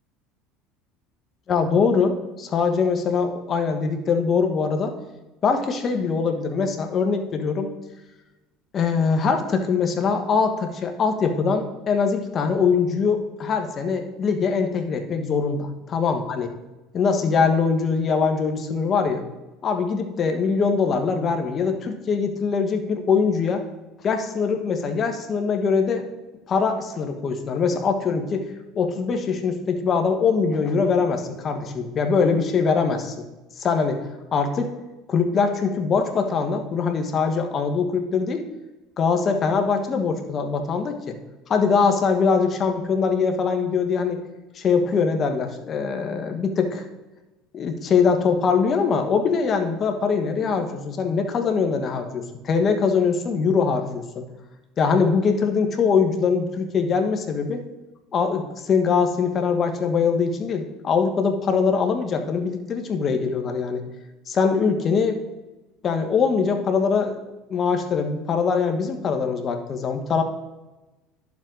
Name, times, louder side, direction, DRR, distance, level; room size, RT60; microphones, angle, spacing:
voice 1, 1.5-4.9 5.4-7.7 8.7-16.5 16.9-19.2 19.6-23.6 24.0-26.0 26.5-28.5 28.7-33.3 33.6-34.7 35.1-38.4 39.0-41.2 41.5-44.2 44.5-46.8 47.5-54.2 54.8-57.6 58.1-63.8 64.3-65.2 65.8-67.2 67.5-70.2, left 5 dB, 40° left, 6 dB, 1.5 m, -22 dB
11.0 x 7.3 x 4.0 m, 1.1 s
supercardioid pair, 105°, 0 cm